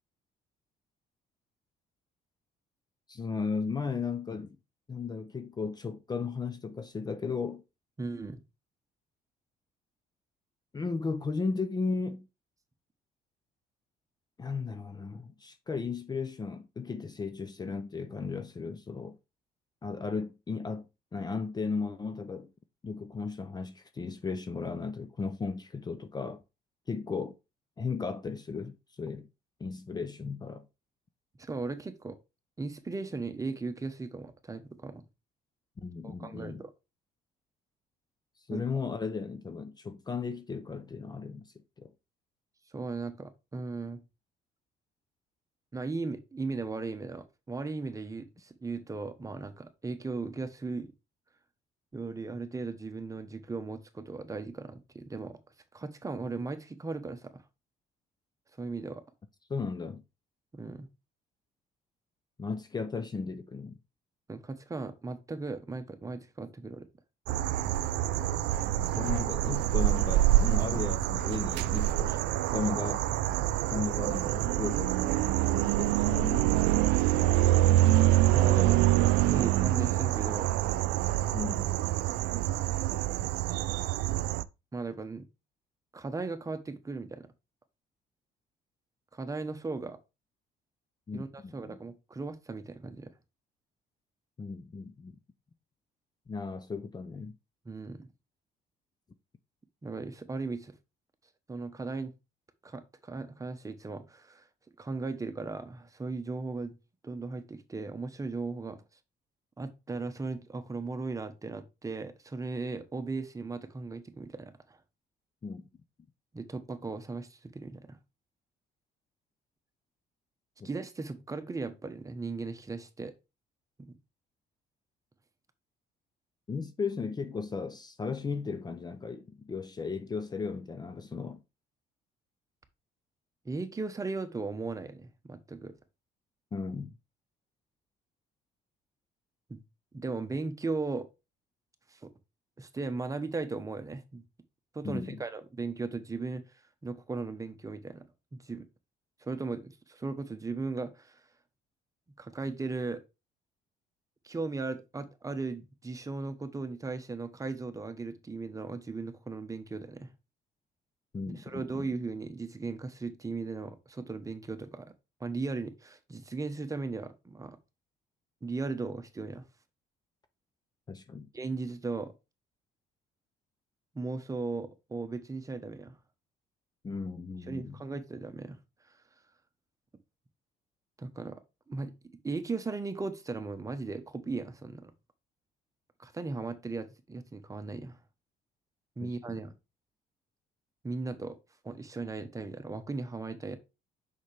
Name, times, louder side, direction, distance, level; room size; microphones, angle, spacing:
voice 1, 3.1-4.6 4.9-7.6 10.7-12.3 14.4-19.2 19.8-20.8 21.1-22.5 22.8-26.4 26.9-27.4 27.8-29.3 29.6-30.7 35.8-36.6 38.5-41.9 59.5-60.0 62.4-63.8 69.0-72.2 72.5-73.0 73.7-76.5 81.3-81.7 91.1-91.8 94.4-95.1 96.3-97.3 115.4-115.6 120.6-120.7 126.5-131.4 136.5-136.9 144.8-145.2 161.1-161.8 170.9-171.3 176.8-177.8 189.0-189.4, left 4 dB, 25° left, 0.6 m, -35 dB
voice 2, 8.0-8.4 31.4-32.2 32.6-35.0 36.0-36.7 38.5-38.6 42.7-44.0 45.7-50.9 51.9-55.4 55.7-57.4 58.6-59.0 60.5-60.9 64.3-66.9 78.3-80.6 84.7-85.3 85.9-87.3 89.1-90.0 91.1-93.1 97.6-98.1 99.8-100.7 101.5-102.1 102.6-104.5 104.8-106.7 107.0-108.8 109.6-114.8 116.3-118.0 120.6-123.1 123.8-124.0 133.4-135.7 139.5-139.6 139.9-141.1 141.9-142.1 142.6-144.2 144.7-146.4 146.8-148.1 148.3-148.7 149.2-151.2 152.2-153.0 154.2-160.1 161.3-164.9 165.2-167.6 168.4-169.4 171.3-172.1 173.9-176.0 177.5-178.6 181.0-181.4 181.7-184.9 186.0-188.0 189.0-189.5 190.8-191.4 191.6-193.6, right 3 dB, 20° right, 1.0 m, -37 dB
sound 1, 67.3-84.4, right 14 dB, 85° right, 0.4 m, -26 dB
6.3 x 5.6 x 3.4 m
cardioid pair, 110°, 17 cm